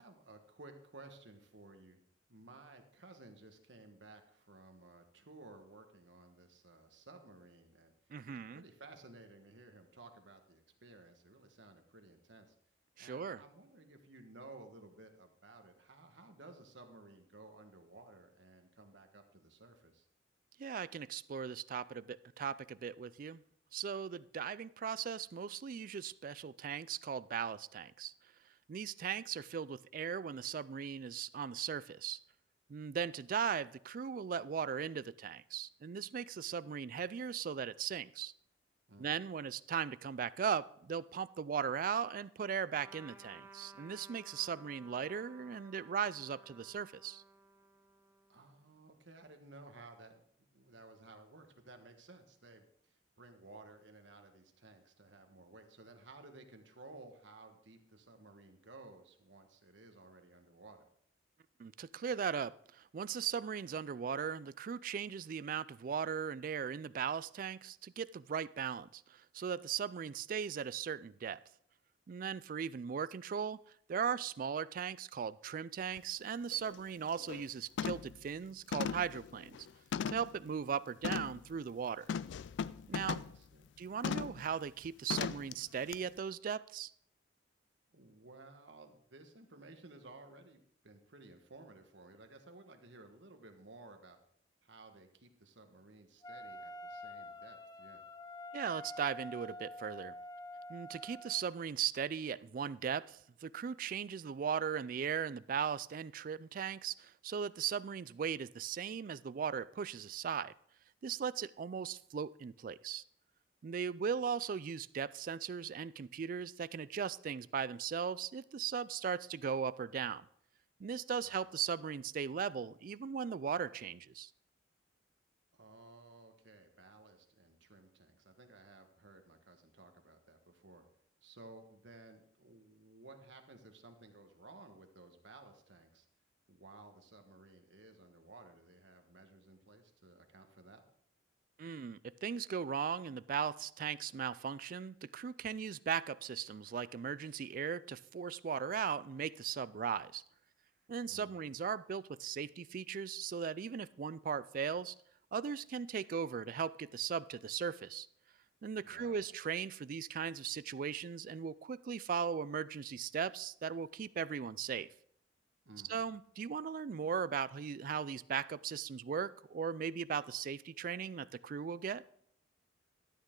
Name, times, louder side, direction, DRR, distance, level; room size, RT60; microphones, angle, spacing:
voice 1, 0.0-2.0 2.3-7.9 8.3-12.5 13.0-20.1 38.9-39.2 48.3-52.7 53.2-60.9 82.9-83.7 87.9-94.2 94.6-98.0 121.2-121.6 125.5-130.9 131.2-136.1 136.5-140.8 151.1-151.5 158.8-159.2 165.6-166.1, right 2 dB, 75° right, 5 dB, 1.4 m, -56 dB
voice 2, 8.1-8.6 13.0-13.4 20.6-23.4 23.7-28.1 28.7-32.2 32.7-38.3 39.0-47.2 61.6-71.4 72.1-73.6 73.9-79.6 80.1-82.1 82.9-83.2 83.8-86.9 98.5-100.1 100.7-110.5 111.0-113.0 113.6-120.3 120.8-124.3 141.6-150.2 150.9-154.9 155.3-158.1 158.6-164.9 165.9-172.0, right 7 dB, 45° right, 18 dB, 0.3 m, -38 dB
Trumpet, 42.7-48.6, right 2 dB, 15° right, 0.7 m, -58 dB
sound 1, 76.0-76.1 76.5-76.8 77.1-77.4 77.8-78.2 78.7-80.4 81.0-81.4 82.1-83.4 84.0-84.4 85.1-85.5 85.9-86.0, left 7 dB, 70° left, 0.3 m, -38 dB
Wind instrument woodwind instrument, 96.2-101.5, left 1 dB, 20° left, 0.6 m, -48 dB
13.0 x 8.9 x 3.7 m, 0.66 s
head